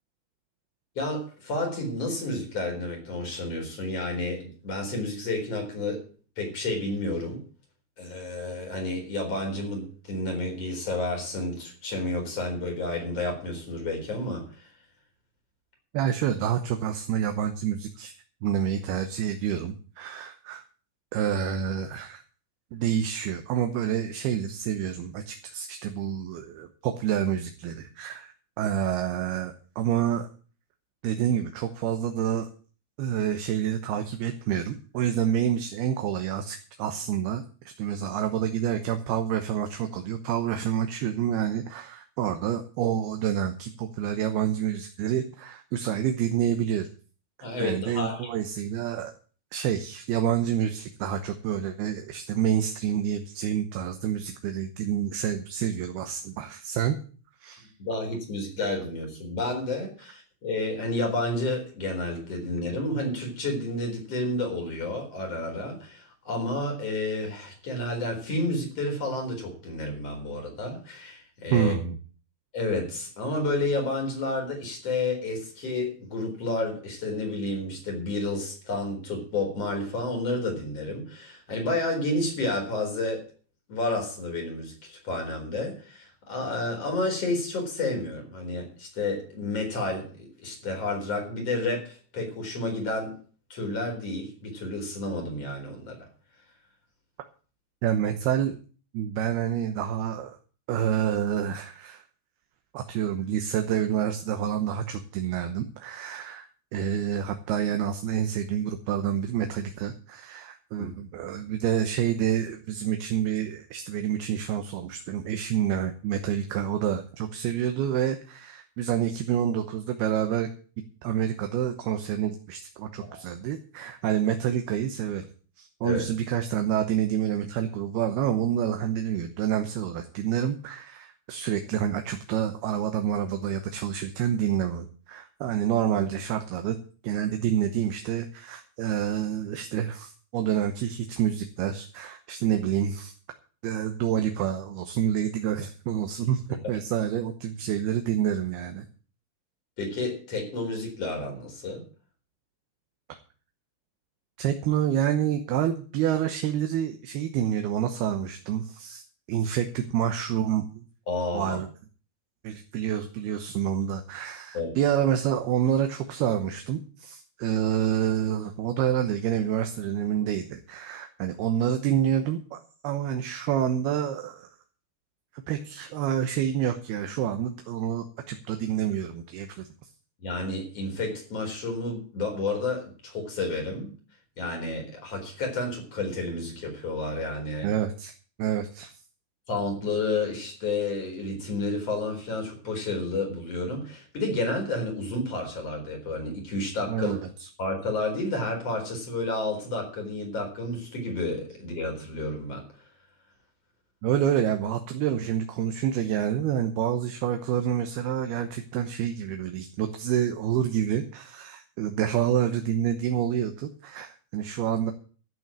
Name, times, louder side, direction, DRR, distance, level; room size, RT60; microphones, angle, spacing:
voice 1, 1.0-6.1 6.4-7.4 8.0-14.7 47.4-48.3 57.8-71.8 72.5-83.2 83.7-93.2 93.5-96.1 110.8-110.9 123.0-123.2 125.8-126.1 149.8-151.8 161.1-161.6 164.5-164.8 180.2-183.9 184.4-187.7 189.5-197.2 197.6-202.7, left 2 dB, 35° left, 3 dB, 5.0 m, -30 dB
voice 2, 15.9-18.1 18.4-20.6 21.1-22.2 22.7-30.3 31.0-32.5 33.0-37.4 37.8-46.9 47.6-49.1 49.5-57.0 57.4-57.7 71.5-72.0 97.8-98.6 98.9-100.4 100.7-102.0 102.7-106.5 106.7-120.5 121.0-125.3 125.6-136.8 137.0-143.1 143.6-146.4 146.7-148.9 154.4-159.0 159.3-160.9 161.3-161.7 162.4-174.5 175.3-179.7 187.6-188.1 188.4-188.9 196.9-197.2 204.0-214.9, right 10 dB, 70° right, 5 dB, 2.7 m, -28 dB
14.0 x 6.4 x 8.7 m, 0.40 s
omnidirectional pair, 5.2 m